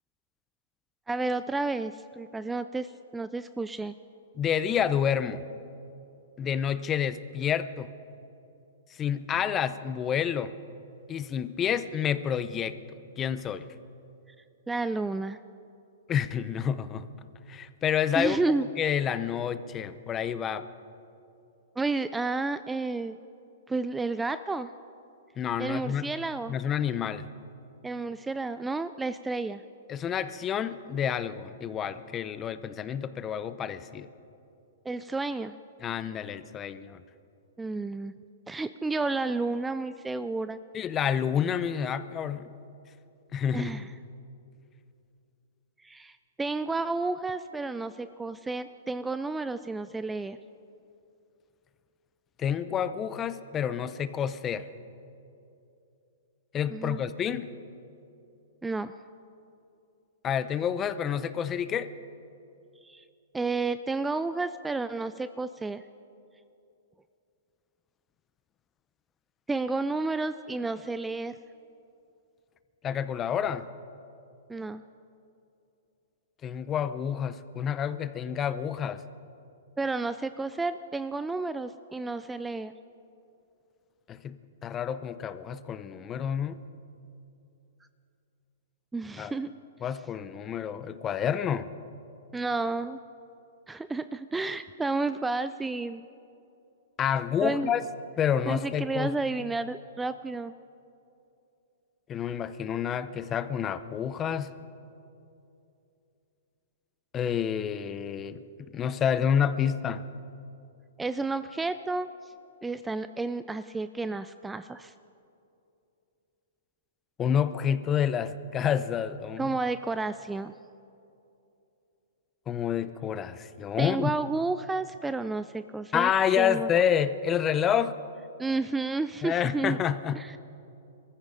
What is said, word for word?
A ver, otra vez, porque casi no te, es- no te escuché. De día duermo, de noche despierto, sin alas vuelo y sin pies me proyecto. ¿Quién soy? La luna. No, pero es algo como que de la noche, por ahí va. Uy, ah, eh, pues el gato, No, el no es una- no es murciélago, un animal. el murciélago, no, la estrella. Es una acción de algo, igual que lo del pensamiento, pero algo parecido. El sueño. Ándale, el sueño. Mm, Yo la luna, muy segura. Sí, la luna, me dice, ah, cabrón. Tengo agujas, pero no sé coser. Tengo números y no sé leer. Tengo agujas, pero no sé coser. ¿El Ujú. porcoespín? No. A ver, tengo agujas, pero no sé coser y qué. Eh, tengo agujas, pero no sé coser. Tengo números y no sé leer. La calculadora. No. Tengo agujas. Una algo que tenga agujas. Pero no sé coser. Tengo números y no sé leer. Es que está raro como que agujas con número, ¿no? A ver, agujas con número. El cuaderno. No. Está muy fácil. Pen- Agujas, pero no Pensé que sé lo ibas a coser. adivinar rápido. Yo no me imagino nada que sea con agujas. Eh, no sé, de una pista. Es un objeto. Y está en, en- así que en las casas. Un objeto de las casas, Como hombre, decoración. como Tengo decoración. agujas, pero no sé coser. Ah, ya Tengo. sé, el reloj. Ujú.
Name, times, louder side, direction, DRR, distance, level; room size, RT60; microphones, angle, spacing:
voice 1, 1.1-2.9 3.1-3.9 14.7-15.4 18.1-18.7 21.8-23.2 23.7-24.7 25.6-26.6 27.8-29.6 34.9-35.5 37.6-38.1 38.5-40.6 43.5-43.9 45.8-50.4 56.7-57.0 58.6-59.0 62.8-63.0 63.3-65.8 69.5-71.4 74.5-74.8 79.8-82.7 88.9-89.5 92.3-93.0 93.7-96.1 97.4-97.7 98.5-100.5 111.0-112.1 112.6-114.9 119.4-120.5 123.8-126.1 126.4-126.7 128.4-129.8 130.2-130.4, right 3 dB, 10° right, 13 dB, 0.3 m, -31 dB
voice 2, 4.4-5.4 6.4-7.9 9.0-10.5 11.1-12.8 13.2-13.7 16.1-17.1 17.5-18.4 18.8-20.6 25.4-26.1 26.5-27.2 29.9-34.1 35.8-37.0 40.7-42.5 43.3-43.8 52.4-54.7 56.5-57.5 60.2-61.9 72.8-73.7 76.4-79.0 84.1-86.6 89.2-89.4 89.8-91.7 97.0-97.8 98.2-99.1 102.1-104.5 107.1-110.0 117.2-119.6 122.5-124.1 125.9-127.9 129.2-130.3, left 8 dB, 25° left, 14 dB, 0.6 m, -29 dB
22.5 x 14.5 x 3.9 m, 2.7 s
hypercardioid pair, 125°, 0 cm